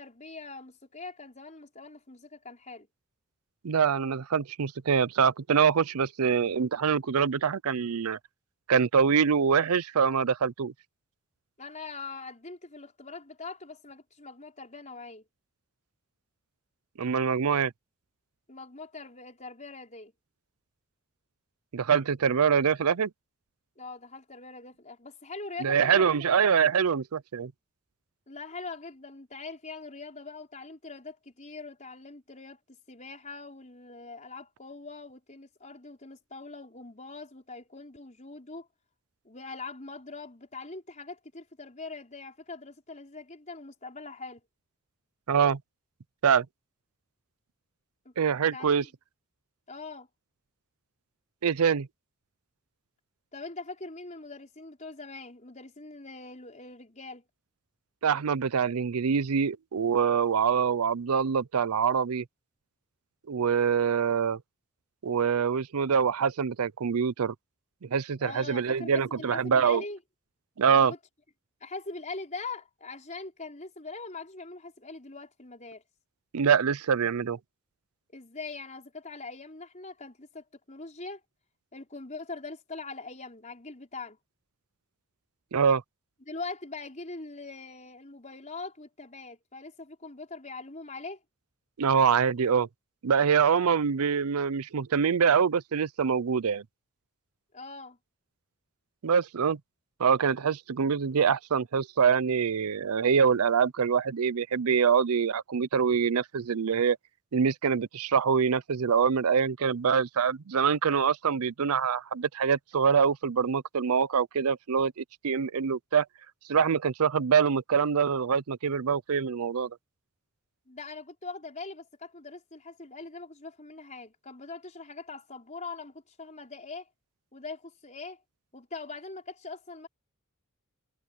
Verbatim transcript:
تربية موسيقية كان زمان مستوانا في الموسيقى كان حلو. لا انا ما دخلتش موسيقيه بصراحه، كنت ناوي اخش بس امتحان القدرات بتاعها كان كان طويل ووحش فما دخلتوش. انا قدمت في الاختبارات بتاعته بس ما جبتش مجموع تربية نوعية. اما المجموع ايه؟ مجموع تربية تربية رياضية. دخلت تربيه رياضيه في الاخر؟ اه دخلت تربية رياضية في الاخر، بس حلو ده رياضة هي حلوه، مش كمان. ايوه هي حلوه مش وحشه يعني. لا حلوة جدا، انت عارف يعني رياضة بقى، وتعلمت رياضات كتير، وتعلمت رياضة السباحة والألعاب قوة وتنس أرضي وتنس طاولة وجمباز وتايكوندو وجودو وألعاب مضرب. اتعلمت حاجات كتير في تربية رياضية، على فكرة دراستها لذيذة جدا ومستقبلها حلو. اه فعلا هي حاجه تع- كويسه. اه. ايه تاني؟ طب انت فاكر مين من المدرسين بتوع زمان، مدرسين ال- الرجال؟ احمد بتاع الانجليزي و... وع- وعبد الله بتاع العربي و... و... واسمه ده وحسن بتاع الكمبيوتر. حصه الحاسب اه الآلي فاكر دي انا حصة كنت الحاسب بحبها قوي. الآلي. ما اه كنتش حاسب الآلي ده عشان كان لسه تقريبا ما عادوش بيعملوا حاسب آلي دلوقتي في المدارس. لا لسه بيعملوا. ازاي يعني؟ اذا كانت على ايامنا احنا كانت لسه التكنولوجيا، الكمبيوتر ده لسه طالع على ايامنا، على الجيل بتاعنا. اه دلوقتي بقى جيل ال- الموبايلات والتابات، فلسه في كمبيوتر بيعلموهم عليه. اه عادي اه. بقى هي اه ما بي... ما مش مهتمين بيها قوي بس لسه موجودة يعني. اه. بس اه اه كانت حصة الكمبيوتر دي أحسن حصة يعني. هي والألعاب كان الواحد إيه بيحب يقعد ي- على الكمبيوتر وينفذ اللي هي الميس كانت بتشرحه وينفذ الأوامر أيا كانت بقى. ساعات زمان كانوا أصلا بيدونا ح- حبة حاجات صغيرة أوي في برمجة المواقع وكده في لغة إتش تي إم إل وبتاع. بس الواحد ما كانش واخد باله من الكلام ده لغاية ما كبر بقى وفهم الموضوع ده. ده انا كنت واخده بالي، بس كانت مدرسه الحاسب الآلي ده ما كنتش بفهم منها حاجه، كانت بتقعد تشرح حاجات على السبوره وانا ما كنتش فاهمه ده ايه وده يخص ايه وبتاع، وبعدين ما كانتش اصلا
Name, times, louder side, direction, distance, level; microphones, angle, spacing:
voice 1, 0.0-2.9 11.6-15.2 18.5-20.1 23.8-26.2 28.3-38.7 39.2-44.4 48.0-48.1 48.5-48.8 49.7-50.1 53.3-57.2 68.2-70.0 70.7-71.0 71.6-75.8 78.1-81.2 81.7-84.2 86.3-91.2 97.5-98.0 120.7-126.9 127.3-128.2 128.5-129.9, left 3 dB, 35° left, 4.8 m, -42 dB
voice 2, 3.6-8.2 8.7-10.7 17.0-17.7 21.7-23.1 25.6-27.5 45.3-45.6 46.2-46.5 48.2-48.8 51.4-51.9 58.0-62.2 63.3-64.4 65.0-67.3 67.8-69.8 70.6-70.9 76.3-77.4 85.5-85.8 91.8-92.7 93.0-96.6 99.0-99.6 100.0-107.0 107.3-116.1 116.5-119.7, right 6 dB, 80° right, 0.5 m, -25 dB
head